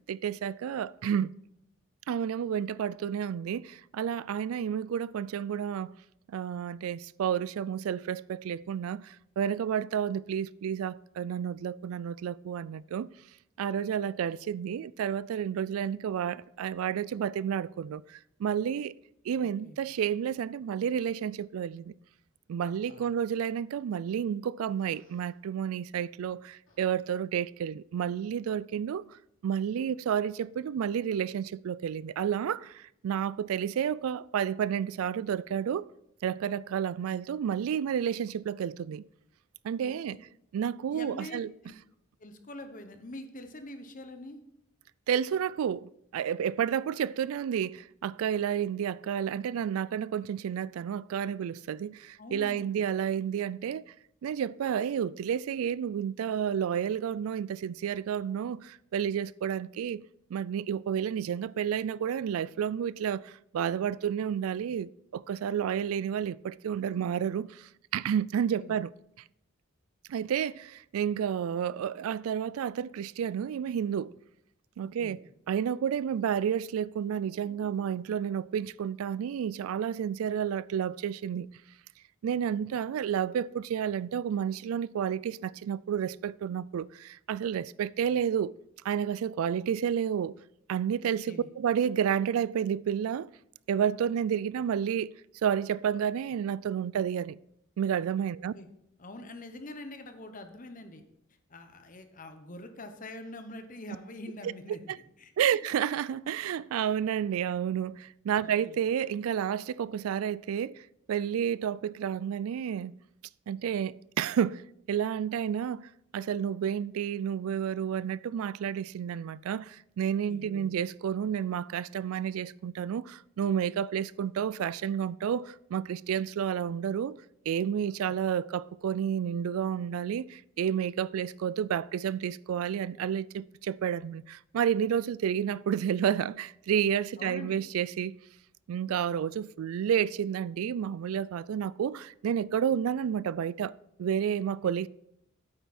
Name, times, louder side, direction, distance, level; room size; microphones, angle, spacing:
voice 1, 0.1-1.3 2.1-6.0 6.3-13.1 13.6-18.9 19.3-21.9 22.5-29.0 29.4-35.8 36.2-39.0 39.6-40.2 40.5-41.5 45.1-53.8 54.2-60.0 60.3-68.9 70.1-74.1 74.8-75.2 75.5-81.5 82.2-88.5 88.8-90.3 90.7-93.3 93.7-95.1 95.4-97.4 97.8-98.5 104.9-105.0 105.4-113.0 113.5-127.2 127.5-138.2 138.7-144.9, right 8 dB, 85° right, 0.3 m, -30 dB
voice 2, 19.4-19.8 22.6-23.1 39.8-40.2 40.9-41.8 42.2-44.4 52.2-52.8 68.6-68.8 74.8-75.2 91.0-91.5 98.5-98.7 99.0-101.0 101.5-104.9 105.2-105.3 108.4-108.8 120.2-120.7 127.8-127.9 137.2-137.6, left 1 dB, 40° left, 1.0 m, -45 dB
Fart, 24.8-25.4 26.7-26.8, left 2 dB, 70° left, 4.1 m, -65 dB
8.9 x 8.1 x 4.2 m
head